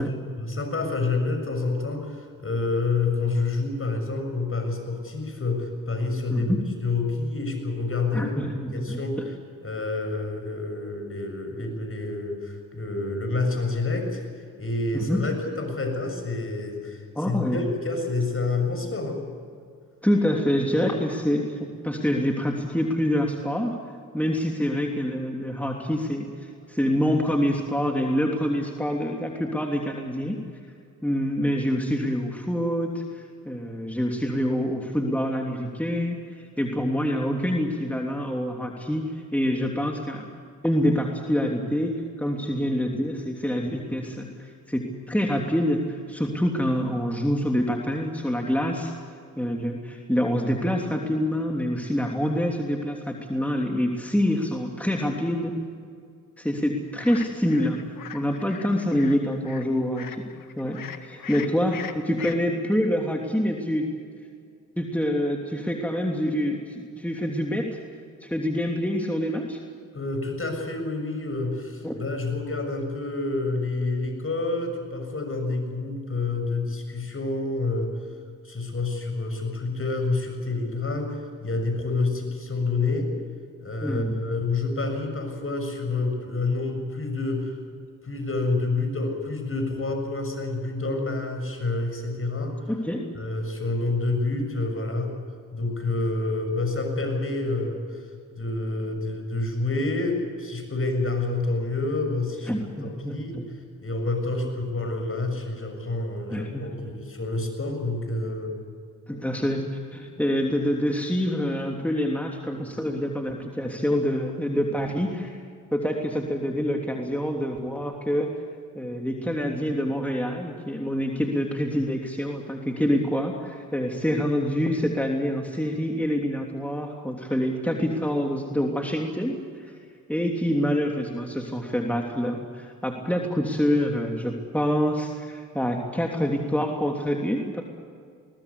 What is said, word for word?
Sympa, enfin j'aime bien de temps en temps, euh, quand je joue par exemple au paris sportif, euh, parier sur des matchs de hockey et je peux regarder les qualifications, euh, les- les- les- le, le match en direct et ça va Mhm. vite en fait, hein, c'est c'est Ah oui, dynamique, hein, c'est c'est un bon sport, hein. tout à fait. Je dirais que c'est parce que j'ai pratiqué plusieurs sports, même si c'est vrai que le, le hockey, c'est, c'est mon premier sport et le premier sport de la plupart des Canadiens. Hum, Mais j'ai aussi joué au foot, euh, j'ai aussi joué au, au football américain. Et pour moi, il n'y a aucun équivalent au hockey. Et je pense qu'une des particularités, comme tu viens de le dire, c'est c'est la vitesse. C'est très rapide, surtout quand on joue sur des patins, sur la glace. Euh, le- le- on se déplace rapidement, mais aussi la rondelle se déplace rapidement. Les, les tirs sont très rapides. C'est c'est très stimulant. On n'a pas le temps de s'ennuyer quand on joue au hockey. Ouais. Mais toi, tu connais peu le hockey, mais tu, tu, te, tu fais quand même du, tu, tu fais du bet, tu fais du gambling sur les matchs? Euh, tout à fait, oui, oui. Euh, bah, je regarde un peu les, les codes, ou parfois dans des groupes euh, de discussion, euh, que ce soit sur, euh, sur Twitter ou sur Telegram, il y a des pronostics qui sont donnés. Hmm. Euh, où je parie parfois sur un, un nombre plus de plus d'un- de buts, en- plus de trois virgule cinq buts dans le match, euh, et cetera. OK. Euh, sur le nombre de buts, euh, voilà. Donc euh, bah, ça me permet euh, de, de- de jouer. Si je peux gagner de l'argent, tant mieux. Bon, si je perds, tant pis. Et en même temps, je peux voir le match et j'apprends, j'apprends du- sur le sport. Donc euh, Tout à fait. Et de, de, de suivre un peu les matchs comme ça via ton application de, de Paris, peut-être que ça t'a donné l'occasion de voir que euh, les Canadiens de Montréal, qui est mon équipe de prédilection en tant que Québécois, euh, s'est rendu cette année en série éliminatoire contre les Capitals de Washington et qui malheureusement se sont fait battre là, à plate couture, euh, je pense, à quatre victoires contre une.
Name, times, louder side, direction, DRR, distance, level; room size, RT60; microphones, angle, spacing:
voice 1, 0.0-6.6 6.8-8.3 8.7-9.2 9.6-19.2 69.9-77.9 78.4-83.1 83.6-87.6 88.0-92.6 93.1-95.1 95.5-98.0 98.3-103.4 103.8-108.6, left 3 dB, 40° left, 5 dB, 6.8 m, -28 dB
voice 2, 6.3-6.6 8.1-9.3 14.9-15.2 17.1-17.6 20.0-23.8 24.1-30.4 31.0-40.3 40.6-48.9 49.4-55.6 56.4-60.2 60.6-63.9 64.8-67.8 68.2-69.6 71.8-72.0 83.8-84.1 92.7-93.1 102.5-103.4 106.3-106.9 109.1-115.4 115.7-118.3 118.7-129.7 130.1-137.6, equal, 5° left, 1 dB, 3.1 m, -26 dB
sound 1, 56.9-62.3, left 8 dB, 65° left, 1.8 m, -41 dB
21.5 x 19.5 x 8.5 m, 2.2 s
supercardioid pair, 50°, 35 cm